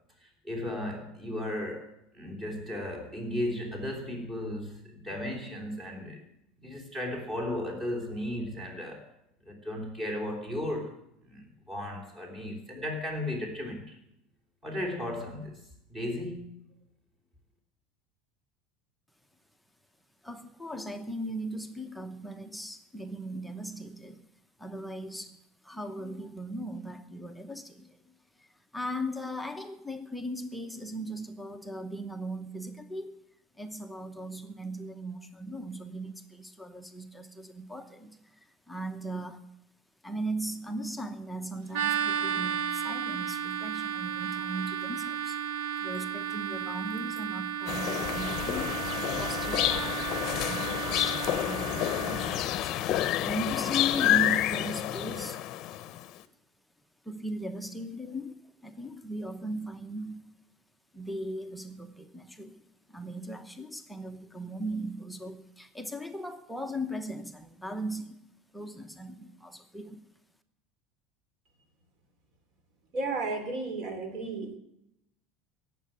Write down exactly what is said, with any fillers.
If uh, you are mm, just uh, engaged in others people's dimensions, and you just try to follow others needs, and uh, don't care about your mm, wants or needs, and that can be detrimental. What are your thoughts on this, Daisy? Of course, I think you need to speak up when it's getting devastated. Otherwise, how will people know that you are devastated? And uh, I think like creating space isn't just about uh, being alone physically. It's about also mental and emotional room. So giving space to others is just as important. And uh, I mean, it's understanding that sometimes people need silence, reflection, and even time to themselves. You're respecting their boundaries and not crowding them in. Fosters that emotional safety and healthy relationships. And interestingly, when we create space to feel devastated in, I think we often find they reciprocate naturally and the interactions kind of become more meaningful. So it's a rhythm of pause and presence and balancing closeness and also freedom. Yeah, I agree. I agree.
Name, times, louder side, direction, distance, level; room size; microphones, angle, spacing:
voice 1, 0.2-6.2 6.6-9.0 9.5-10.9 11.3-13.9 14.6-15.5 15.9-16.5, left 1 dB, 15° right, 3.5 m, -35 dB
voice 2, 20.2-24.3 24.6-28.1 28.4-33.2 33.6-39.5 40.0-45.4 45.8-55.4 57.0-60.3 60.9-68.2 68.5-70.0, right 1 dB, ahead, 0.9 m, -38 dB
sound 1, 41.7-52.3, right 8 dB, 65° right, 1.4 m, -33 dB
sound 2, 47.7-56.1, left 13 dB, 40° left, 0.8 m, -29 dB
voice 3, 72.9-74.5, right 3 dB, 40° right, 2.9 m, -33 dB
18.0 x 7.5 x 9.0 m
cardioid pair, 160°, 0 cm